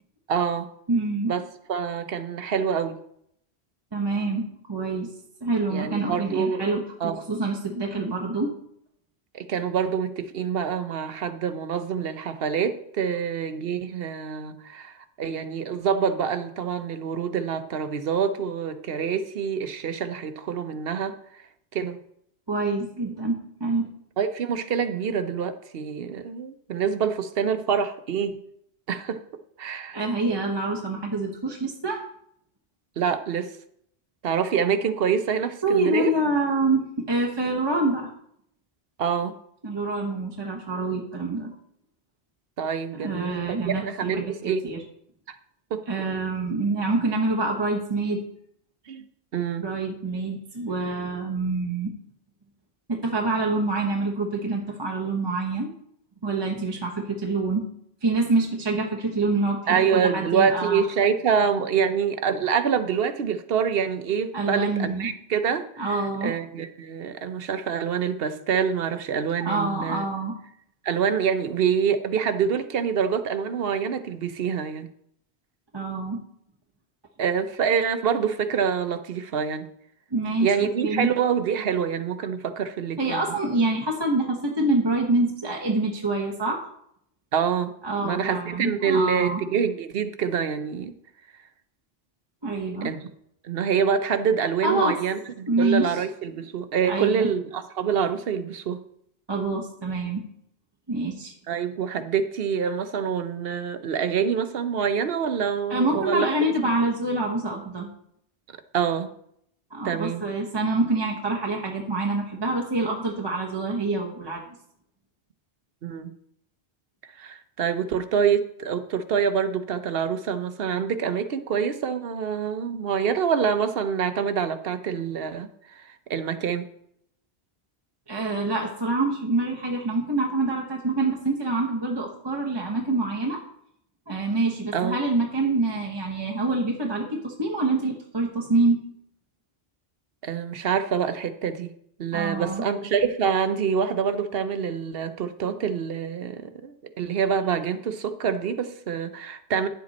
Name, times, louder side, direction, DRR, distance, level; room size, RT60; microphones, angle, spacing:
voice 1, 0.3-0.7 1.3-1.4 1.7-3.0 5.7-6.7 7.0-7.2 9.3-21.2 21.7-22.0 24.2-28.4 28.9-29.2 29.6-30.0 33.0-33.5 34.2-36.1 39.0-39.4 42.6-44.6 45.7-45.8 48.9-49.0 49.3-49.7 59.7-70.0 70.8-74.9 77.2-79.7 80.4-83.3 87.3-87.7 88.0-90.9 92.8-93.0 93.4-98.8 101.5-106.3 108.7-109.1 109.8-110.2 115.8-116.1 117.2-125.8 126.1-126.6 134.7-135.0 140.2-141.7 142.0-149.7, right 7 dB, 65° right, 10 dB, 1.0 m, -26 dB
voice 2, 0.9-1.3 3.9-5.1 5.4-8.5 22.5-23.9 29.9-32.0 35.6-38.1 39.6-41.5 42.9-44.3 44.6-44.8 45.9-48.2 49.6-51.9 52.9-55.7 56.2-57.7 58.0-60.8 64.3-65.1 65.8-66.3 69.4-70.4 75.7-76.2 80.1-81.1 83.0-86.7 87.8-89.4 92.4-92.9 94.6-95.0 95.5-96.0 96.8-97.3 99.3-100.2 100.9-101.3 105.7-107.9 109.7-114.4 128.1-133.4 134.1-138.9 142.1-142.7, right 2 dB, 25° right, -2 dB, 1.1 m, -26 dB
10.0 x 7.7 x 4.2 m, 0.71 s
omnidirectional pair, 1.1 m